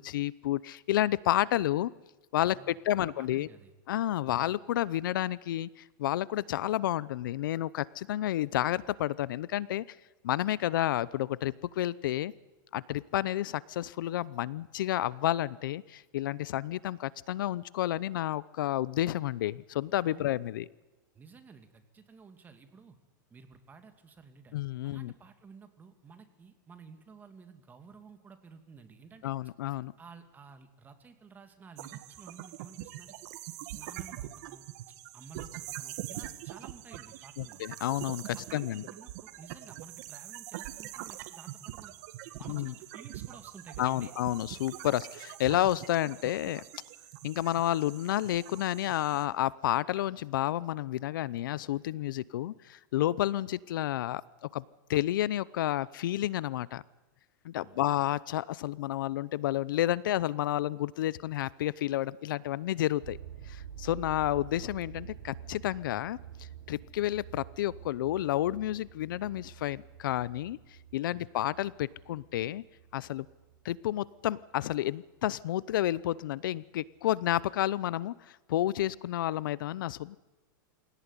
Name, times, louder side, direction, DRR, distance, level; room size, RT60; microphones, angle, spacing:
voice 1, 0.0-1.9 2.3-3.5 3.9-10.0 10.2-12.3 12.7-20.7 24.5-25.1 29.2-29.9 37.4-38.9 42.5-42.7 43.8-46.6 47.2-54.2 54.5-54.6 54.9-56.8 57.4-63.2 63.5-70.6 70.9-72.6 72.9-73.3 73.6-78.1 78.5-80.2, left 13 dB, 75° left, 20 dB, 0.7 m, -30 dB
voice 2, 2.4-3.7 4.2-4.5 20.1-20.3 21.1-23.0 23.3-24.6 24.8-29.3 30.0-33.1 33.7-34.7 35.1-37.6 38.3-41.9 42.3-44.1 57.6-57.9 71.1-71.3, right 5 dB, 15° right, 7 dB, 2.4 m, -53 dB
sound 1, 31.8-49.3, right 14 dB, 55° right, 1.8 m, -44 dB
sound 2, 63.0-75.3 75.8-76.2 76.8-76.9 77.2-77.3, right 9 dB, 80° right, 7.6 m, -49 dB
24.5 x 17.5 x 9.9 m, 1.1 s
supercardioid pair, 145°, 11 cm